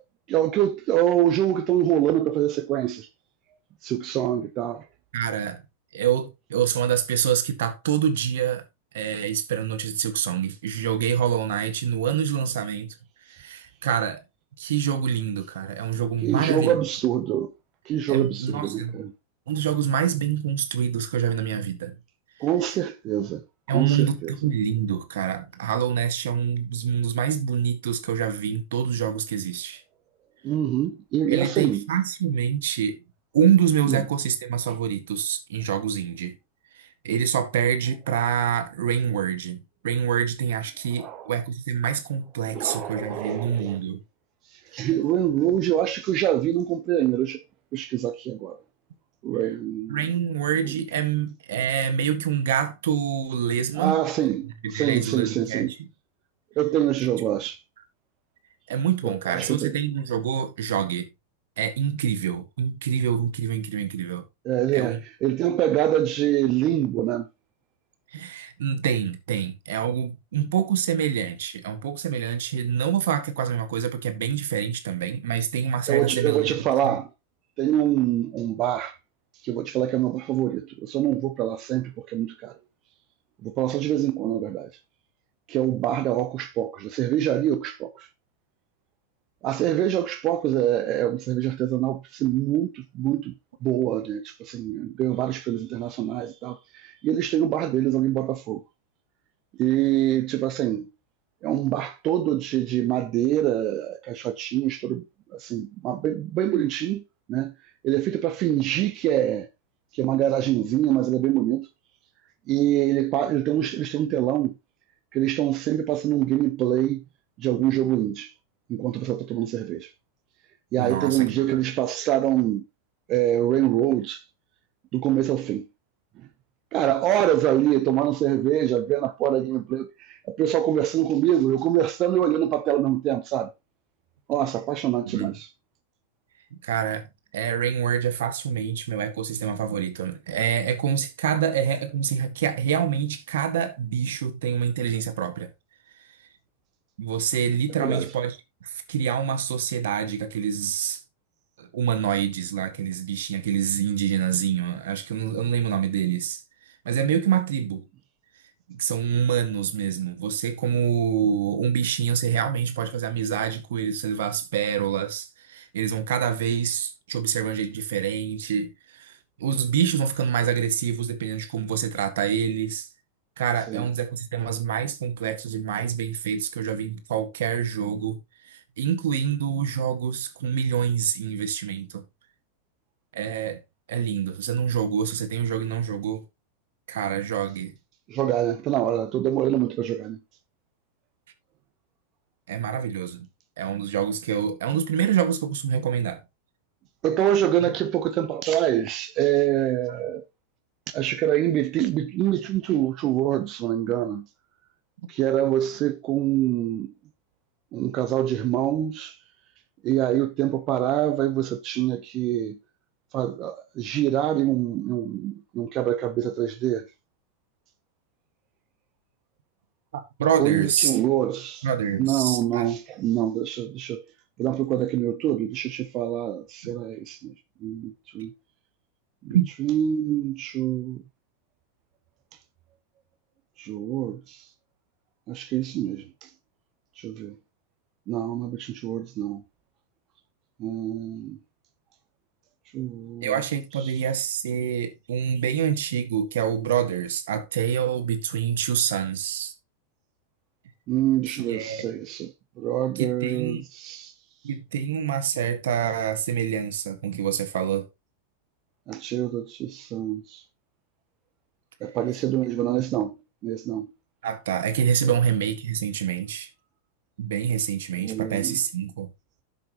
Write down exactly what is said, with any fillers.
Que é o, que eu, é o jogo que estão enrolando pra fazer sequência. Silksong e tal. Cara, eu, eu sou uma das pessoas que tá todo dia é, esperando notícia de Silksong. Joguei Hollow Knight no ano de lançamento. Cara, que jogo lindo, cara. É um jogo que maravilhoso. Que jogo absurdo. Que jogo é, absurdo. Nossa, um dos jogos mais bem construídos que eu já vi na minha vida. Com certeza. É um mundo tão lindo, cara. Hollow Knight é um dos mundos mais bonitos que eu já vi em todos os jogos que existe. Uhum. Ele assim, tem facilmente um dos meus ecossistemas favoritos em jogos indie. Ele só perde pra Rainward. Rainward tem, acho que, o ecossistema mais complexo que eu já vi no mundo. Rainward eu acho que eu já vi, não comprei ainda. Deixa eu pesquisar aqui agora. Rain... Rainward é, é meio que um gato lesma. Ah, sim. Sim, sim, sim, sim. Eu tenho esse jogo, acho. É muito bom, cara. Se você tem e não jogou, jogue. É incrível. Incrível, incrível, incrível, incrível. É, ele, é um... ele tem uma pegada de Limbo, né? Tem, tem. É algo um pouco semelhante. É um pouco semelhante. Não vou falar que é quase a mesma coisa, porque é bem diferente também, mas tem uma certa... Eu vou te, eu vou te falar, tem um, um bar que eu vou te falar que é o meu bar favorito. Eu só não vou pra lá sempre porque é muito caro. Eu vou pra lá só de vez em quando, na verdade. Que é o bar da Ocos Pocos, da cervejaria Ocos Pocos. A cerveja Ocos Pocos é, é uma cerveja artesanal muito, muito boa, né? Tipo assim, ganhou vários prêmios internacionais e tal. E eles têm o bar deles ali em Botafogo. E, tipo assim, é um bar todo de, de madeira, caixotinhos, todo assim, bem, bem bonitinho, né? Ele é feito para fingir que é, que é uma garagenzinha, mas ele é bem bonito. E ele, ele tem um, eles têm um telão que eles estão sempre passando um gameplay de algum jogo indie, enquanto você está tomando cerveja. E aí Nossa, teve um dia que eles passaram é, Railroad do começo ao fim. Cara, horas ali, tomando cerveja, vendo a porra da gameplay, o pessoal conversando comigo, eu conversando e olhando pra tela ao mesmo tempo, sabe? Nossa, apaixonante demais. Cara, é, Rainward é facilmente meu ecossistema favorito. É, é como se cada. É, é como se realmente cada bicho tem uma inteligência própria. Você literalmente é pode criar uma sociedade com aqueles humanoides lá, aqueles bichinhos, aqueles indígenazinhos. Acho que eu não, eu não lembro o nome deles. Mas é meio que uma tribo. Que são humanos mesmo. Você, como um bichinho, você realmente pode fazer amizade com eles, você levar as pérolas. Eles vão cada vez te observando de jeito diferente. Os bichos vão ficando mais agressivos dependendo de como você trata eles. Cara, Sim. é um dos ecossistemas mais complexos e mais bem feitos que eu já vi em qualquer jogo, incluindo jogos com milhões em investimento. É, é lindo. Se você não jogou, se você tem um jogo e não jogou, cara, jogue. Jogar, né? Tá na hora, tô demorando muito pra jogar, né? É maravilhoso. É um dos jogos que eu. É um dos primeiros jogos que eu costumo recomendar. Eu tava jogando aqui pouco tempo atrás. É... Acho que era In Between, In Between Two, Two Worlds, se não me engano. Que era você com um casal de irmãos, e aí o tempo parava e você tinha que faz... girar em um, em um, em um quebra-cabeça três D. Brothers. Brothers. Não, não, não. Deixa, deixa eu vou dar uma procurada aqui no YouTube. Deixa eu te falar. Será esse mesmo? Between, between two, two worlds. Acho que é isso mesmo. Deixa eu ver. Não, não é Between Two Worlds, não. Hum, eu achei que poderia ser um bem antigo, que é o Brothers, A Tale Between Two Sons. Hum, deixa eu ver se é isso. Brothers. Que tem, que tem uma certa semelhança com o que você falou. A Tale of Two Sons. É parecido mesmo, não é esse não. Esse não. Ah tá, é que ele recebeu um remake recentemente. Bem recentemente, hum. pra P S cinco.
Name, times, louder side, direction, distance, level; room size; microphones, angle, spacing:
voice 1, 0.3-3.1 3.8-4.9 16.2-17.5 17.8-19.1 22.4-24.3 30.4-31.9 33.9-34.0 41.0-41.3 42.5-43.8 44.5-47.4 47.7-48.6 49.2-50.0 53.8-55.7 56.6-57.6 59.0-59.7 64.4-67.3 75.9-77.1 77.6-79.0 79.4-82.6 83.4-84.7 85.5-88.1 89.4-93.3 93.6-98.6 99.6-100.9 101.4-105.0 105.3-107.0 107.3-107.5 107.8-109.5 109.9-111.7 112.5-114.5 115.1-117.0 117.4-118.3 118.7-119.9 120.7-122.6 123.1-124.2 124.9-125.7 126.7-133.5 134.3-135.5 147.8-148.1 173.7-173.9 188.1-190.2 197.0-200.3 200.9-204.3 205.1-206.9 207.7-209.2 209.8-212.6 213.1-216.9 220.4-221.7 222.0-224.0 224.4-227.3 227.6-228.3 229.2-231.0 233.6-234.5 235.3-236.3 237.0-237.3 238.1-239.4 240.6-241.4 242.7-243.4 243.8-243.9 250.9-254.1 258.9-260.4 261.8-263.1 263.4-263.9 268.0-268.6, right 13 dB, 45° right, 0.8 m, -25 dB
voice 2, 5.1-5.6 5.9-8.6 8.9-13.0 13.3-14.2 14.6-16.8 18.1-19.0 19.5-21.9 23.7-29.8 31.3-33.0 33.3-36.4 36.7-44.0 49.9-54.0 54.6-55.9 58.7-61.1 61.6-64.2 64.7-65.0 68.1-76.6 76.8-77.0 120.8-121.6 135.1-135.3 136.5-137.1 137.3-145.5 147.0-151.0 151.6-156.4 156.8-157.9 158.7-172.9 173.4-182.0 183.1-183.6 183.9-186.2 186.9-187.7 192.5-193.3 193.6-196.2 197.6-197.7 199.9-200.0 219.9-220.9 221.6-222.7 226.6-226.8 229.3-229.5 243.2-249.5 251.3-251.8 252.9-253.6 254.4-257.9 264.2-266.5 267.2-269.1, right 9 dB, 75° right, 1.7 m, -26 dB
10.5 x 7.2 x 3.0 m
hypercardioid pair, 115°, 0 cm